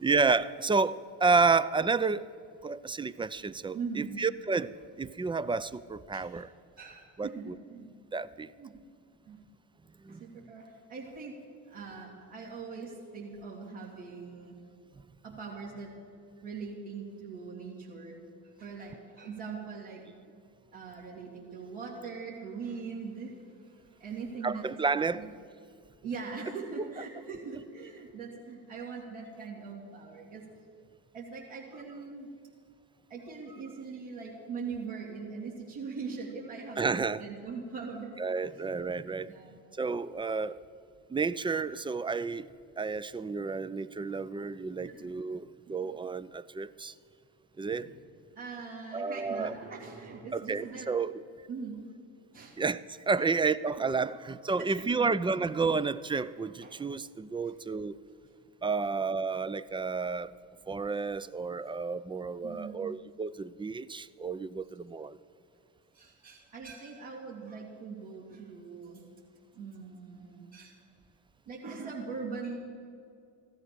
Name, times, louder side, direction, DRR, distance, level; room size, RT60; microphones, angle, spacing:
voice 1, 0.0-2.3 2.6-6.5 7.2-7.5 8.1-8.5 10.0-10.2 24.4-25.3 36.8-37.2 38.2-39.3 39.8-40.6 41.1-42.5 42.8-46.9 47.6-47.9 48.9-49.5 50.3-51.1 52.6-57.9 58.6-60.3 60.7-65.2, right 4 dB, 10° right, 17 dB, 0.3 m, -30 dB
voice 2, 3.7-4.2 6.1-6.5 6.8-7.9 8.6-8.7 9.3-9.4 10.1-11.4 11.7-14.5 15.2-16.0 16.4-18.2 18.6-20.0 20.7-23.4 24.0-24.7 25.1-25.3 26.0-30.5 31.1-32.3 33.1-38.1 38.4-38.5 39.0-39.5 44.1-44.3 44.8-45.1 45.7-45.9 47.7-47.9 48.3-50.9 51.5-51.8 52.3-52.6 53.2-53.3 54.5-55.1 56.6-56.8 62.4-62.9 65.9-69.0 69.5-70.8 71.5-72.6, right 5 dB, 70° right, -6 dB, 2.7 m, -41 dB
15.0 x 12.0 x 6.8 m, 2.3 s
hypercardioid pair, 55°, 49 cm